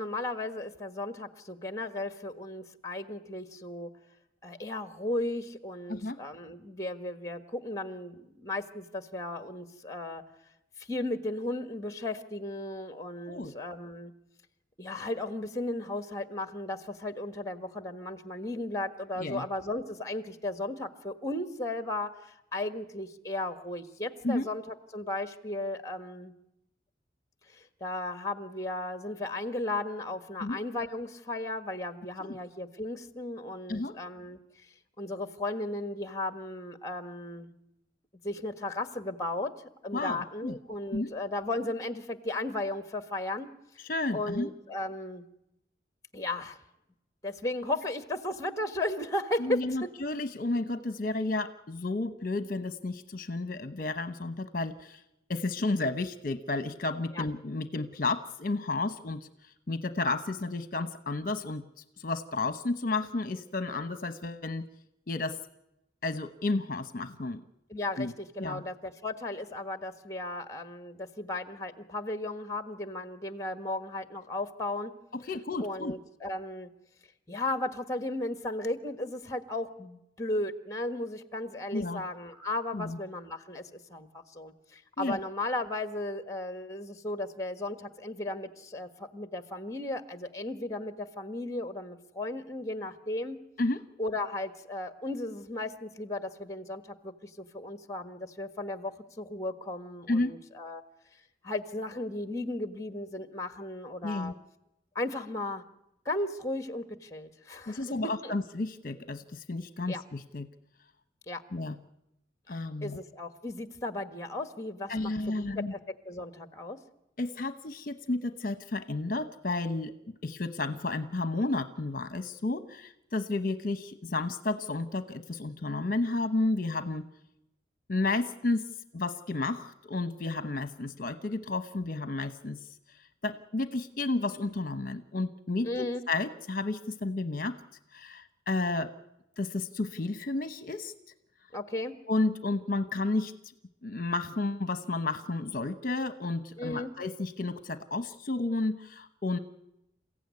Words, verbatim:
Normalerweise ist der Sonntag so generell für uns eigentlich so, äh, eher ruhig und, Mhm. ähm, wir wir wir gucken dann meistens, dass wir uns, äh, viel mit den Hunden beschäftigen und, Gut. ähm, ja, halt auch 'n bisschen den Haushalt machen, das, was halt unter der Woche dann manchmal liegen bleibt oder so. Ja. Aber sonst ist eigentlich der Sonntag für uns selber eigentlich eher ruhig. Jetzt der Mhm. Sonntag zum Beispiel, ähm da haben wir sind wir eingeladen auf 'ner Mhm. Einweihungsfeier, weil ja wir haben Okay. ja hier Pfingsten und, Mhm. ähm, unsere Freundinnen, die haben, ähm, sich 'ne Terrasse gebaut im Wow, Garten cool. und, Mhm. äh, da wollen sie im Endeffekt die Einweihung für feiern. Schön. Und, Mhm. ähm, ja, deswegen hoffe ich, dass das Wetter schön Ja, bleibt. natürlich. Oh mein Gott, das wäre ja so blöd, wenn das nicht so schön wä wäre am Sonntag, weil es ist schon sehr wichtig, weil ich glaube, mit Ja. dem mit dem Platz im Haus und mit der Terrasse ist natürlich ganz anders und so was draußen zu machen, ist dann anders, als wenn ihr das also im Haus machen Ja, müsst, richtig, genau. ja. Der der Vorteil ist aber, dass wir ähm, dass die beiden halt 'n Pavillon haben, den man den wir morgen halt noch aufbauen. Okay, gut, gut. Und, ähm, ja, aber trotz alledem, wenn's dann regnet, ist es halt auch blöd, ne, muss ich ganz ehrlich Ja. sagen. Aber was will Mhm. man machen? Es ist einfach so. Aber Ja. normalerweise, äh, ist es so, dass wir sonntags entweder mit, äh, Fa mit der Familie also entweder mit der Familie oder mit Freunden, je nachdem. Mhm. Oder halt, äh uns ist es meistens lieber, dass wir den Sonntag wirklich so für uns haben, dass wir von der Woche zur Ruhe kommen und, Mhm. äh, halt Sachen, die liegen geblieben sind, machen oder Ja. einfach mal ganz ruhig und gechillt. Das ist aber auch ganz wichtig. Also, das finde ich Ja. ganz wichtig. Ja. Ja. Ist Ähm es auch. Wie sieht's da bei dir aus? Wie was macht für dich der Ähm perfekte Sonntag aus? Es hat sich jetzt mit der Zeit verändert, weil ich würde sagen, vor ein paar Monaten war es so, dass wir wirklich Samstag, Sonntag etwas unternommen haben. Wir haben meistens was gemacht und wir haben meistens Leute getroffen. Wir haben meistens da wirklich irgendwas unternommen. Und mit der Mhm. Zeit habe ich das dann bemerkt, äh, dass das zu viel für mich ist Okay. und und man kann nicht machen, was man machen sollte und ma da Mhm. ist nicht genug Zeit auszuruhen und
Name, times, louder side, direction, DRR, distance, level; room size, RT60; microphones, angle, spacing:
voice 1, 0.0-3.9 4.4-10.2 10.8-14.1 14.8-26.3 27.5-34.7 35.0-37.5 38.2-39.5 39.8-43.5 43.7-43.8 44.1-45.2 46.1-46.6 47.2-49.6 57.1-57.2 67.7-74.9 75.6-76.7 77.3-93.4 94.0-100.8 101.4-104.3 104.9-105.6 106.0-107.9 108.2-108.3 109.9-110.0 111.3-111.4 112.8-115.8 116.0-116.8 135.6-136.0 141.5-141.9 146.6-146.9, left 2 dB, 20° left, 9 dB, 1.5 m, -35 dB
voice 2, 43.8-44.5 49.4-55.0 55.3-61.6 62.0-64.7 65.1-65.4 66.0-67.4 68.0-68.1 68.4-68.6 75.2-75.9 81.7-82.0 82.7-83.0 85.0-85.2 93.6-93.8 100.1-100.3 104.0-104.3 107.7-110.5 111.5-111.8 112.5-113.0 114.9-115.7 117.2-119.9 120.2-127.1 127.9-128.7 128.9-132.7 133.2-137.6 137.9-138.9 139.4-140.9 142.1-143.3 143.8-149.4, left 2 dB, 50° left, 10 dB, 0.9 m, -32 dB
29.0 x 15.5 x 9.6 m, 0.86 s
head